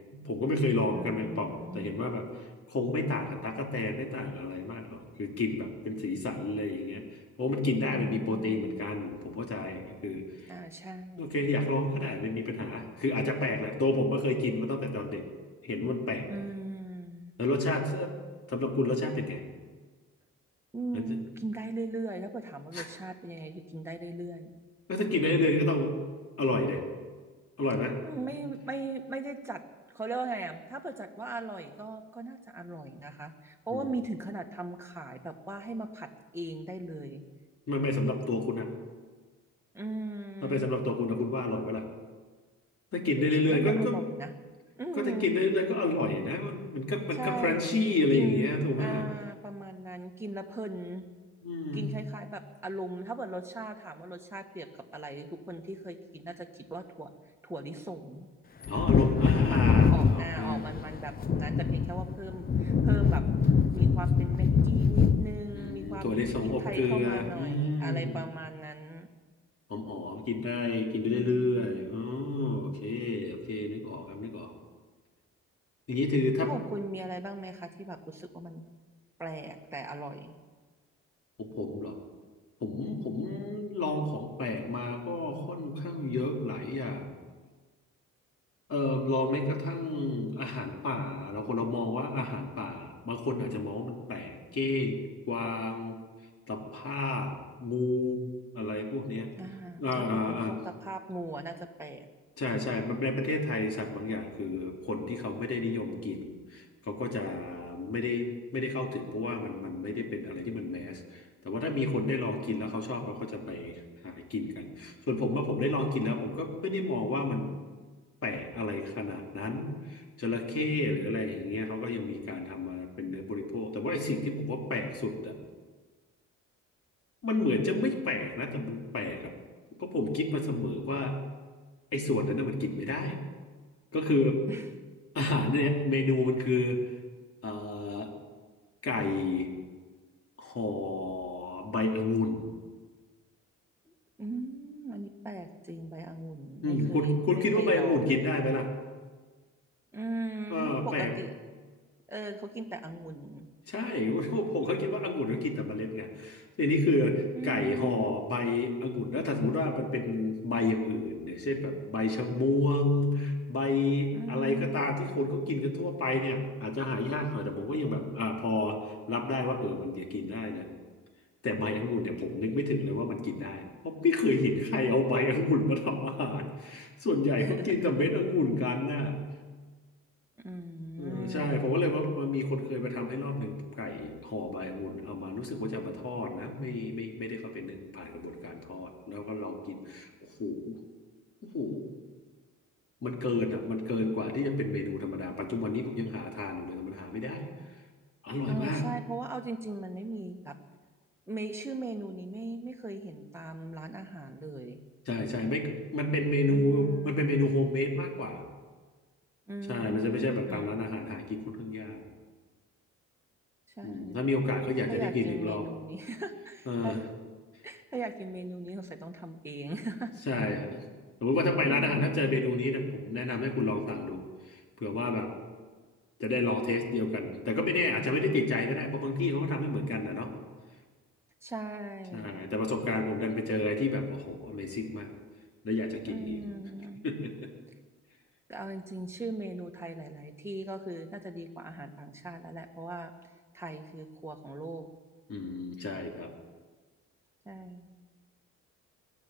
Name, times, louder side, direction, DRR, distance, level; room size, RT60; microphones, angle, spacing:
voice 1, 0.1-2.2 2.7-7.0 7.4-10.5 11.2-15.2 15.6-16.3 17.4-18.1 18.5-19.4 20.9-21.2 22.7-22.8 24.9-25.9 26.4-26.8 27.6-27.9 28.3-28.4 33.7-33.9 37.7-38.7 40.4-41.8 42.9-44.0 45.0-49.0 51.4-51.9 58.7-60.6 65.5-68.2 69.7-74.5 75.9-76.5 81.4-82.0 82.6-87.1 88.7-96.0 96.5-98.3 98.5-99.3 99.8-100.6 102.4-117.5 118.2-125.4 127.2-129.3 129.8-131.1 131.9-133.2 133.9-134.4 135.1-136.8 137.4-138.1 138.8-139.5 140.4-142.5 146.6-148.7 150.5-151.2 153.7-170.7 171.4-179.2 181.0-190.8 191.5-191.9 193.0-197.5 198.2-198.9 205.1-208.4 209.7-212.0 213.8-215.7 216.7-217.0 220.3-220.8 221.2-224.2 224.5-225.3 226.2-230.3 232.1-235.1 235.6-236.4 237.0-237.5 245.3-246.3, left 2 dB, 50° left, 2 dB, 3.0 m, -30 dB
voice 2, 0.9-2.0 7.9-8.8 10.5-11.4 16.3-17.3 20.7-24.5 28.0-29.6 29.9-37.2 39.7-40.7 43.5-44.3 44.8-45.3 47.2-47.6 48.1-51.0 51.7-57.1 57.4-58.3 59.2-69.1 71.1-71.8 76.4-78.6 79.2-80.3 99.4-102.0 134.5-134.7 144.2-148.2 149.9-151.3 152.1-153.5 157.3-158.1 164.1-164.9 177.4-178.1 180.4-181.7 198.5-200.6 201.3-204.8 206.5-207.2 209.5-210.8 213.8-214.3 214.9-217.1 217.6-220.1 220.4-220.5 221.6-222.4 231.4-232.4 236.0-237.0 238.5-243.1 243.5-244.9 247.4-247.9, right 2 dB, 10° right, 3 dB, 1.7 m, -39 dB
Wind / Thunder, 58.6-66.9 67.2-67.3, left 6 dB, 30° left, 0.6 m, -25 dB
21.5 x 7.1 x 9.0 m, 1.4 s
cardioid pair, 90°, 30 cm